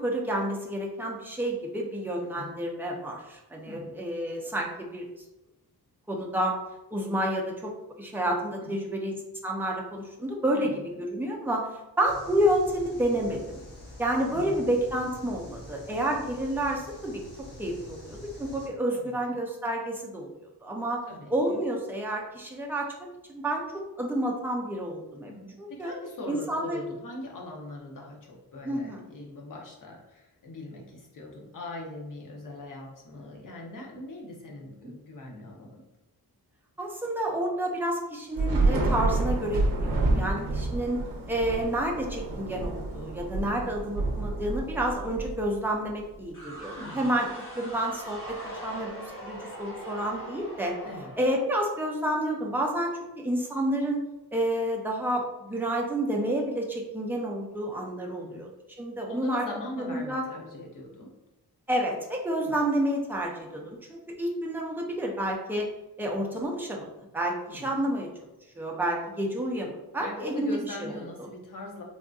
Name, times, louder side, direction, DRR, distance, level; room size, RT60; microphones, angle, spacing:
voice 1, 0.0-5.1 6.1-6.6 6.9-9.2 9.4-10.7 11.0-11.7 12.0-13.6 14.0-17.2 17.6-20.3 20.6-21.0 21.3-25.3 25.6-25.9 26.3-26.8 28.6-29.0 34.8-34.9 36.8-41.0 41.3-47.3 47.6-50.7 51.2-54.0 54.3-58.5 58.8-59.5 59.8-60.2 61.7-65.7 66.0-66.9 67.1-68.1 68.6-70.9 71.2-71.3, right 1 dB, 5° right, -1 dB, 0.4 m, -29 dB
voice 2, 3.7-4.1 8.6-8.9 10.5-11.0 14.3-14.7 18.9-19.4 21.1-21.6 25.2-35.8 40.1-40.5 43.4-43.7 46.7-47.2 50.8-51.1 58.2-58.5 59.1-61.1 62.4-62.5 67.5-68.0 70.0-71.8, left 2 dB, 50° left, -1 dB, 0.7 m, -41 dB
sound 1, 12.0-18.7, equal, 75° left, 1.0 m, -46 dB
Thunder / Rain, 38.3-45.9, right 2 dB, 55° right, 0.6 m, -28 dB
sound 2, 46.3-52.1, equal, 30° left, 1.0 m, -42 dB
3.5 x 2.5 x 2.3 m, 0.96 s
wide cardioid pair, 170°, 40 cm